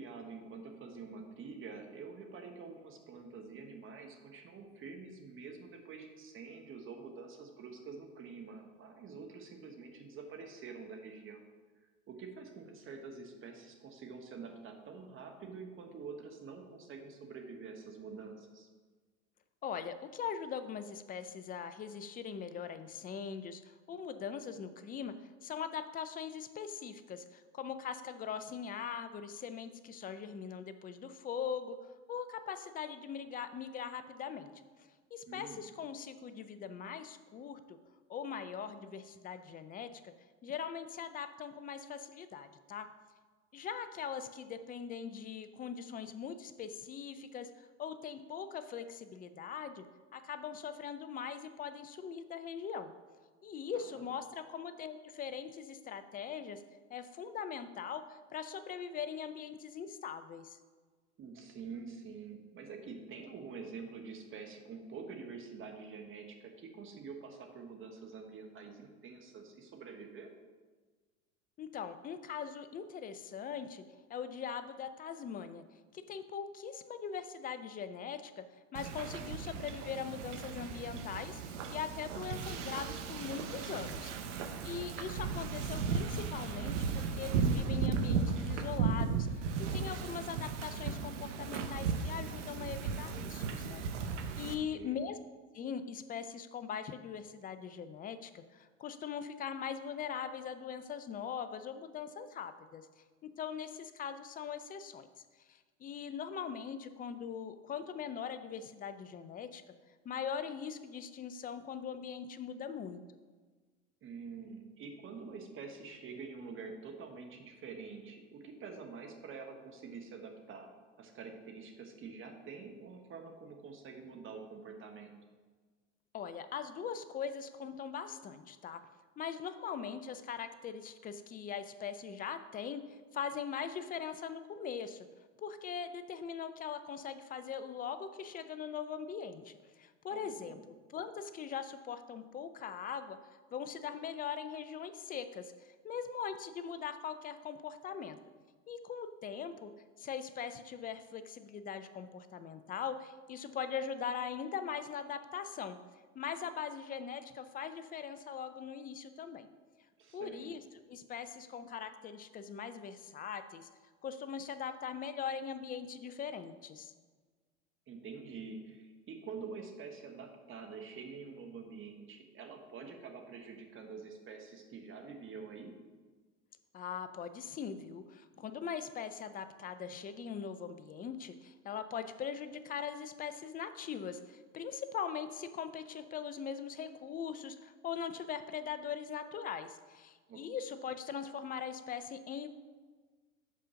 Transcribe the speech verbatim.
Enquanto eu fazia uma trilha, eu reparei que algumas plantas e animais continuam firmes mesmo depois de incêndios ou mudanças bruscas no clima, mas outros simplesmente desapareceram da região. O que faz com que certas espécies consigam se adaptar tão rápido enquanto outras não conseguem sobreviver a essas mudanças? Olha, o que ajuda algumas espécies a resistirem melhor a incêndios ou mudanças no clima são adaptações específicas, como casca grossa em árvores, sementes que só germinam depois do fogo, ou a capacidade de migrar, migrar rapidamente. Espécies com Hum, um ciclo de vida mais curto ou maior diversidade genética geralmente se adaptam com mais facilidade, tá? Já aquelas que dependem de condições muito específicas ou têm pouca flexibilidade, acabam sofrendo mais e podem sumir da região. E isso tá. mostra como ter diferentes estratégias é fundamental para sobreviver em ambientes instáveis. Sim, sim. Mas aqui, tem algum exemplo de espécie com pouca diversidade genética que conseguiu passar por mudanças ambientais intensas e sobreviver? Então, um caso interessante é o diabo da Tasmânia, que tem pouquíssima diversidade genética, mas conseguiu sobreviver a mudanças ambientais e até doenças graves por muitos anos. E isso aconteceu principalmente porque eles vivem em ambientes isolados e têm algumas adaptações comportamentais que ajudam a evitar riscos, né? E mesmo assim, espécies com baixa diversidade genética costumam ficar mais vulneráveis a doenças novas ou mudanças rápidas. Então, nesses casos, são exceções. E normalmente, quando, quanto menor a diversidade genética, maior o risco de extinção quando o ambiente muda muito. Hum, e quando uma espécie chega em um lugar totalmente diferente, o que pesa mais para ela conseguir se adaptar? As características que já tem ou a forma como consegue mudar o comportamento? Olha, as duas coisas contam bastante, tá? Mas normalmente as características que a espécie já tem fazem mais diferença no começo, porque determinam o que ela consegue fazer logo que chega no novo ambiente. Por exemplo, plantas que já suportam pouca água vão se dar melhor em regiões secas, mesmo antes de mudar qualquer comportamento. E com o tempo, se a espécie tiver flexibilidade comportamental, isso pode ajudar ainda mais na adaptação, mas a base genética faz diferença logo no início também. Por Certo. isso, espécies com características mais versáteis costumam se adaptar melhor em ambientes diferentes. Entendi. E quando uma espécie adaptada chega em um novo ambiente, ela pode acabar prejudicando as espécies que já viviam aí? Ah, pode sim, viu? Quando uma espécie adaptada chega em um novo ambiente, ela pode prejudicar as espécies nativas, principalmente se competir pelos mesmos recursos ou não tiver predadores naturais. E isso pode transformar a espécie em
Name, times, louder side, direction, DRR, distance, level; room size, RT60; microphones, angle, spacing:
voice 1, 0.0-11.4 12.1-18.7 35.3-35.6 53.7-54.0 61.2-70.3 94.4-95.0 114.0-125.1 140.1-140.6 160.0-160.5 167.9-175.7 190.3-190.4, right 5 dB, 35° right, 4 dB, 1.3 m, -47 dB
voice 2, 19.6-31.8 32.1-34.5 35.1-37.8 38.1-40.1 40.4-42.9 43.5-49.8 50.1-52.9 53.4-56.6 56.9-60.6 71.6-73.8 74.1-75.6 76.1-78.4 78.7-84.1 84.6-89.3 89.7-93.8 94.4-95.2 95.5-102.9 103.2-105.1 105.5-109.6 110.0-113.0 126.1-128.8 129.2-135.1 135.4-143.2 143.5-148.2 148.7-149.7 150.0-155.8 156.1-159.5 160.1-160.6 160.9-163.7 164.0-166.9 176.7-192.5, left 7 dB, 25° left, 11 dB, 0.5 m, -41 dB
Wind / Ocean, 78.7-94.5, right 5 dB, 75° right, 0.8 m, -36 dB
5.4 x 5.2 x 6.3 m, 1.4 s
hypercardioid pair, 95°, 36 cm